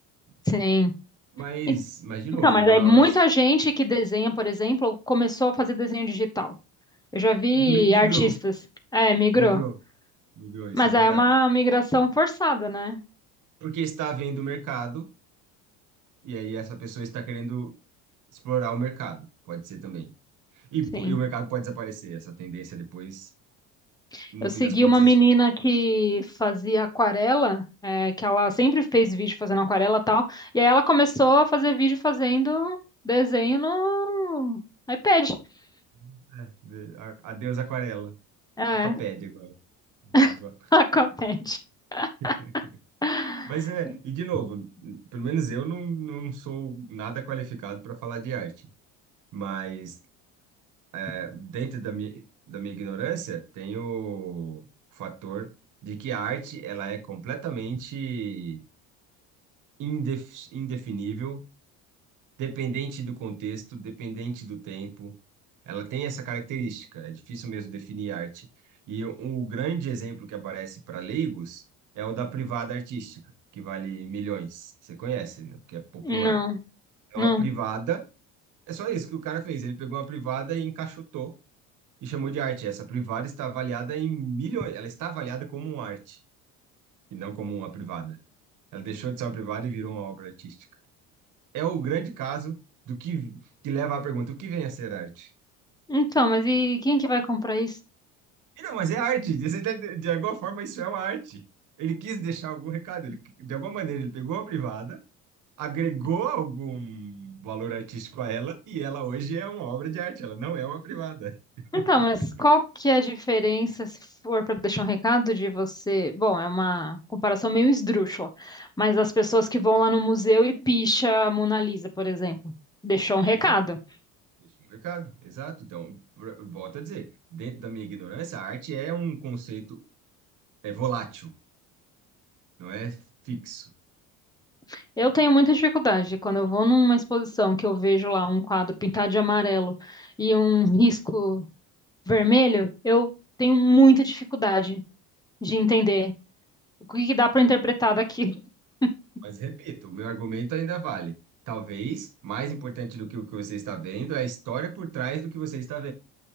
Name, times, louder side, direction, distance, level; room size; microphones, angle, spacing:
voice 1, 0.5-0.9 1.7-1.8 2.4-6.5 7.1-8.5 8.9-9.6 10.7-13.0 20.9-21.1 24.1-32.8 33.0-34.6 34.9-35.4 38.6-38.9 40.1-40.3 40.7-41.6 41.9-42.3 43.0-43.5 76.0-76.6 77.2-77.4 95.9-97.7 111.7-113.9 114.2-122.4 122.8-123.8 134.7-141.4 142.1-143.1 143.4-144.8 145.4-146.1 146.9-148.4, equal, 10° left, 1.2 m, -22 dB
voice 2, 1.3-3.1 7.5-8.3 9.3-9.7 10.4-11.3 13.6-15.1 16.2-17.7 18.3-20.1 20.6-23.3 24.3-25.1 36.0-38.1 38.8-39.5 40.4-40.5 42.2-42.5 43.5-48.5 49.3-50.0 50.9-54.6 54.9-55.5 55.8-58.6 59.8-61.4 62.4-65.1 65.7-68.5 68.9-71.6 71.9-73.2 73.5-76.4 77.1-78.0 78.7-81.3 82.0-86.2 87.1-88.2 88.7-90.6 91.5-92.5 92.9-95.3 98.6-101.4 101.8-105.0 105.6-111.3 111.7-112.0 123.2-123.5 124.7-129.8 130.6-131.3 132.6-133.0 133.2-133.7 149.2-151.1 151.5-155.9, right 7 dB, 60° right, 1.7 m, -32 dB
7.1 x 5.5 x 3.3 m
supercardioid pair, 105°, 34 cm